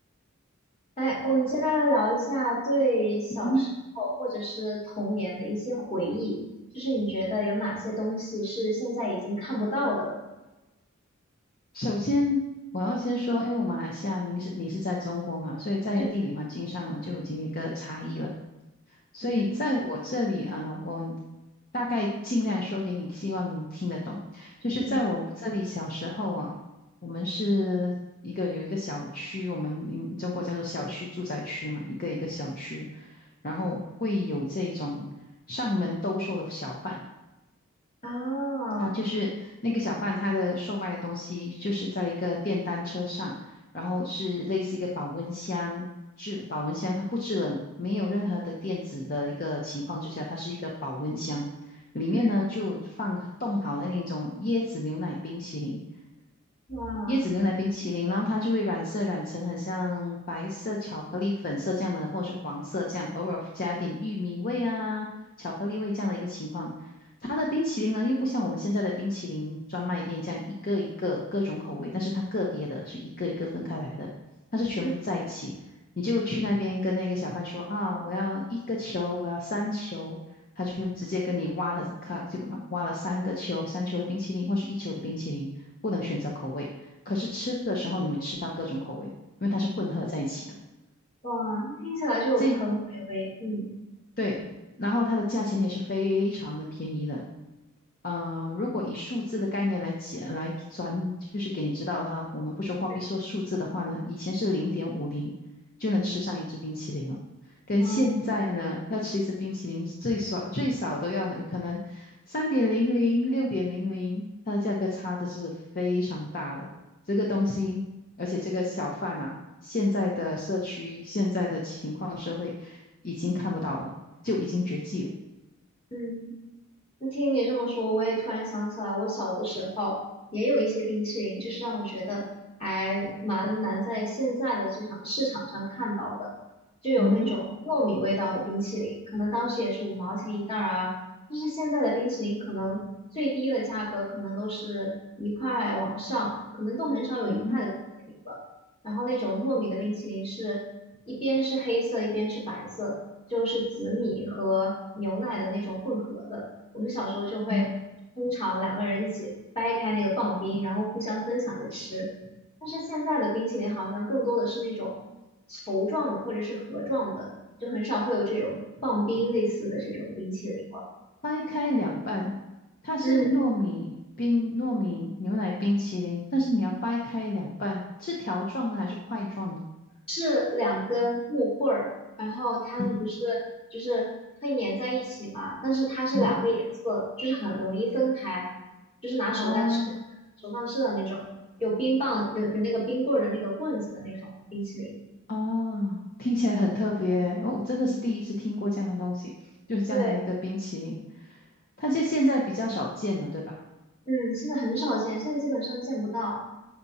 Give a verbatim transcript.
哎，我们现在来聊一下对小时候或者是童年的一些回忆，就是你觉得有哪些东西是现在已经看不到的？首先，我要先说，因为我马来西亚你是你是在中国嘛，所以在地理环境上就已经有一个差异了。所以在我这里啊，我大概尽量说给你，希望你听得懂。就是在我这里小时候啊，我们是一个有一个小区，我们嗯中国叫做小区住宅区嘛，一个一个小区，然后会有这种上门兜售的小贩。啊，啊，就是那个小贩他的售卖的东西，就是在一个电单车上，然后是类似一个保温箱，制保温箱，它布置了没有任何的电子的一个情况之下，它是一个保温箱，里面呢就放冻好的那种椰子牛奶冰淇淋，椰哇，子牛奶冰淇淋，然后它就会染色染成很像白色巧克力粉色这样的，或者是黄色这样，偶尔加点玉米味啊、巧克力味这样的一个情况。它的冰淇淋呢，又不像我们现在的冰淇淋专卖店这样一个一个各种口味，但是它个别的是一个一个分开来的，它是全部在一起。你就去那边跟那个小贩说啊，我要一个球，我要三球，他就直接跟你挖了，看就挖了三个球、三球的冰淇淋，或是一球的冰淇淋。不能选择口味，可是吃的时候你们吃到各种口味，因为它是混合在一起的。哇，听起来就这很美味。嗯，对，然后它的价钱也是非常的便宜的。呃，如果以数字的概念来讲来转，就是给你知道哈，我们不说货币，说数字的话呢，以前是零点五零就能吃上一支冰淇淋了，跟现在呢，要吃一支冰淇淋最少最少都要可能三点零零、六点零零，它的价格差的是非常大的。这个东西，而且这个小贩啊，现在的社区、现在的情况社会已经看不到了，就已经绝迹了。嗯，那听你这么说，我也突然想起来，我小的时候也有一些冰淇淋，就是让我觉得还蛮难在现在的这场市场上看到的，就有那嗯种糯米味道的冰淇淋，可能当时也是五毛钱一袋儿啊，但是现在的冰淇淋可能最低的价格可能都是一块往上，可能都很少有一块的冰淇淋了。然后那种糯米的冰淇淋是一边是黑色，一边是白色，就是紫米和牛奶的那种混合的。我们小时候就嗯会通常两个人一起掰开那个棒冰，然后互相分享着吃。但是现在的冰淇淋好像更多的是那种球状的或者是盒状的，就很少会有这种棒冰类似的这种冰淇淋了。掰开两半，它是嗯，糯米冰、糯米牛奶冰淇淋，但是你要掰开两半，是条状的还是块状的？是两根木棍儿，然后它们不是嗯就是会粘在一起嘛，但是它是两个嗯，颜色，就是很容易分开，就是拿手在吃，哦，手上吃的那种，有冰棒，有有那个冰棍儿的那个棍子的那种冰淇淋。哦，听起来很特别哦，真的是第一次听过这样的东西，就是这样的一个对，冰淇淋，它就现在比较少见了，对吧？嗯，现在很少见，现在基本上见不到。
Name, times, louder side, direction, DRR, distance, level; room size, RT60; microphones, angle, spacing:
voice 1, 1.0-3.7 4.0-6.4 6.7-10.2 15.9-16.1 19.2-19.5 24.8-25.0 38.0-39.0 52.1-52.3 56.7-57.2 91.2-93.7 107.8-108.1 125.9-126.3 127.0-130.0 130.3-132.3 132.6-136.3 136.8-140.9 141.3-142.8 143.1-147.7 148.2-148.4 148.8-150.6 151.1-153.0 153.3-156.4 156.7-157.7 158.2-162.1 162.6-164.9 165.5-167.3 167.6-170.8 173.0-173.3 180.1-181.9 182.2-183.4 183.7-184.1 184.4-188.5 189.0-189.8 190.4-191.2 191.6-195.0 199.9-200.1 204.1-206.4, equal, 25° left, -6 dB, 2.0 m, -29 dB
voice 2, 11.7-12.4 12.7-18.4 19.1-21.2 21.7-26.6 27.0-27.9 28.2-35.1 35.5-37.0 38.8-45.9 46.2-55.8 57.1-65.1 65.4-66.9 67.2-74.1 74.5-75.5 76.0-80.2 80.6-85.5 85.8-86.7 87.1-89.1 89.4-90.4 92.4-92.6 94.2-94.4 94.8-97.3 98.0-105.3 105.8-107.2 107.7-116.7 117.1-117.8 118.2-123.9 124.2-125.1 137.0-137.3 147.4-147.6 157.5-157.7 171.2-172.4 172.8-179.6 182.8-183.0 186.1-186.3 189.4-190.0 195.3-199.3 199.7-201.0 201.2-201.4 201.8-203.6, left 2 dB, 45° left, -1 dB, 0.7 m, -29 dB
7.0 x 5.8 x 2.7 m, 1.0 s
head